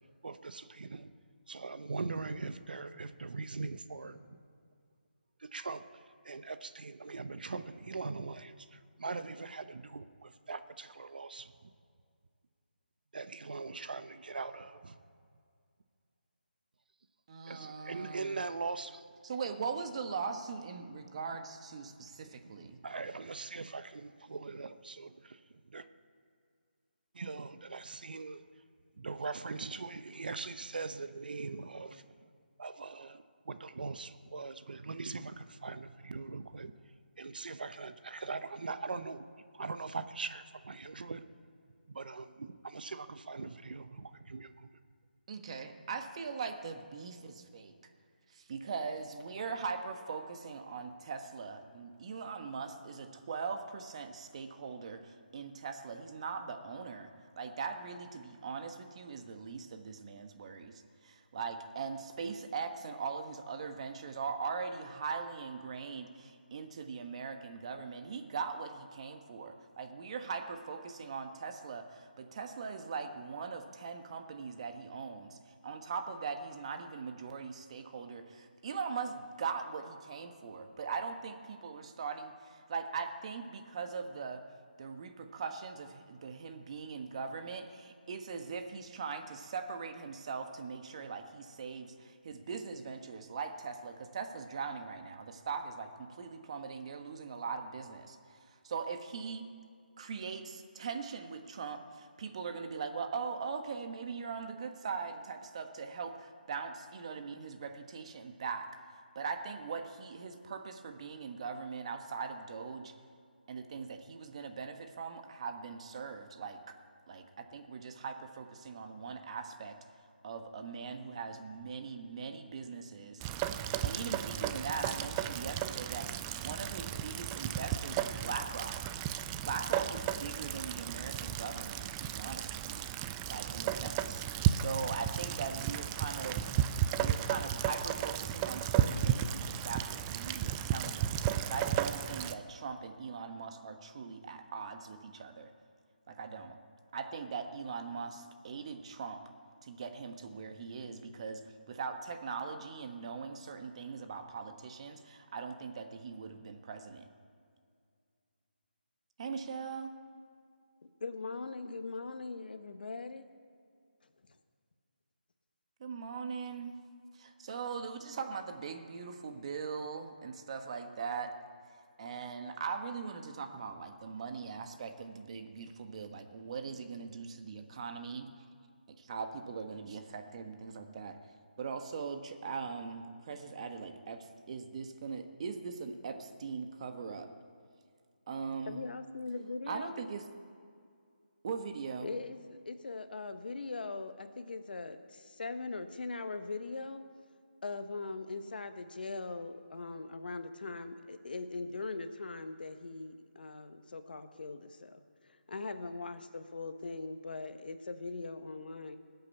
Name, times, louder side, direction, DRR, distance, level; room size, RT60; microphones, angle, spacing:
voice 1, 0.2-1.1 1.5-4.4 5.4-11.7 13.1-15.0 17.5-19.1 22.4-22.5 22.8-25.9 27.1-28.4 29.0-32.2 32.6-36.7 37.2-39.2 39.5-41.2 41.9-44.7, right 4 dB, 60° right, 11 dB, 0.9 m, -41 dB
voice 2, 17.3-18.4 19.2-22.8 45.3-47.7 48.3-57.1 57.4-75.4 75.6-84.4 84.8-99.4 100.0-108.7 109.1-112.9 113.5-116.7 117.1-119.8 120.2-123.3 123.8-128.8 129.4-132.9 133.3-134.2 134.5-136.4 137.0-145.5 146.1-146.6 146.9-149.2 149.6-151.4 151.7-157.1 159.2-160.0 165.8-166.7 167.1-171.3 172.0-178.3 178.9-181.2 181.6-187.3 188.3-188.8 189.7-190.2 191.4-192.1, right 5 dB, 35° right, 6 dB, 1.4 m, -40 dB
Rain, 123.2-142.4, right 10 dB, 15° right, 0.3 m, -34 dB
voice 3, 161.0-163.3 188.7-190.0 192.0-197.0 197.6-205.0 205.3-209.0, left 3 dB, 60° left, 9 dB, 1.2 m, -40 dB
20.0 x 8.3 x 8.3 m, 2.3 s
figure-of-eight pair, 160°, 5 cm